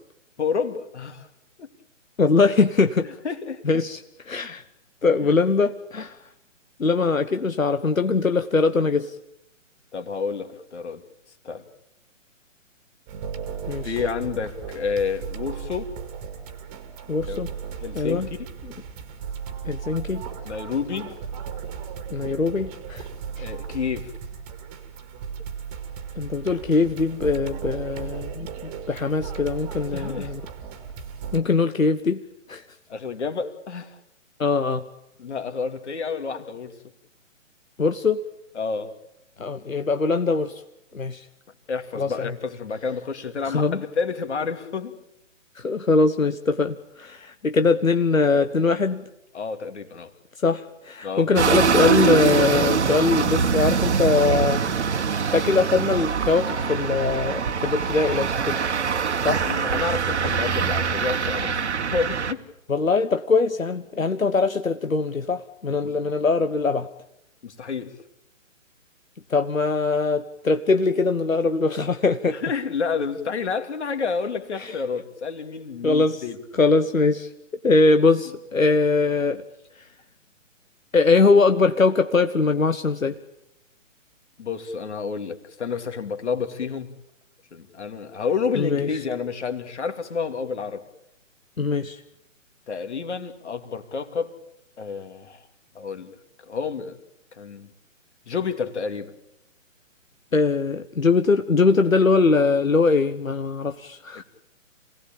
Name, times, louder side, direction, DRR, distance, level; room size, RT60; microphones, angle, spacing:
voice 1, 0.4-1.3 1.6-1.7 3.2-3.6 9.9-11.0 11.4-11.6 13.8-15.9 17.3-17.4 17.8-18.5 20.4-21.2 23.4-24.1 29.9-30.3 32.9-34.0 35.2-36.7 38.5-38.9 41.7-44.9 47.5-47.7 49.3-50.1 51.0-51.3 59.4-61.7 61.9-62.4 64.0-64.1 65.8-65.9 67.4-67.9 72.3-76.4 84.4-86.9 87.5-90.8 92.7-94.3 94.8-95.4 95.7-96.1 96.5-97.0 97.3-97.7 98.3-99.1 104.1-104.2, left 5 dB, 60° left, 8 dB, 2.9 m, -29 dB
voice 2, 2.2-3.1 3.6-4.6 5.0-6.2 6.8-9.1 13.7-13.9 17.1-17.5 17.9-18.3 18.6-18.7 19.6-20.2 22.1-23.0 23.4-23.5 26.2-30.4 31.3-32.2 32.5-32.6 34.4-34.8 37.8-38.2 39.4-40.6 40.9-41.2 42.0-42.3 43.4-43.8 45.5-49.0 50.4-54.6 55.3-58.6 59.2-59.5 62.7-66.9 69.3-72.4 74.6-74.7 75.8-76.2 76.5-77.3 77.6-79.4 80.9-83.1 88.5-88.9 91.6-92.0 100.3-104.2, left 4 dB, 90° left, 8 dB, 1.3 m, -22 dB
sound 1, 13.1-31.4, right 6 dB, 20° right, 2.1 m, -36 dB
sound 2, 51.4-62.3, right 6 dB, 60° right, 1.6 m, -23 dB
27.5 x 18.5 x 8.9 m, 0.81 s
figure-of-eight pair, 140°, 39 cm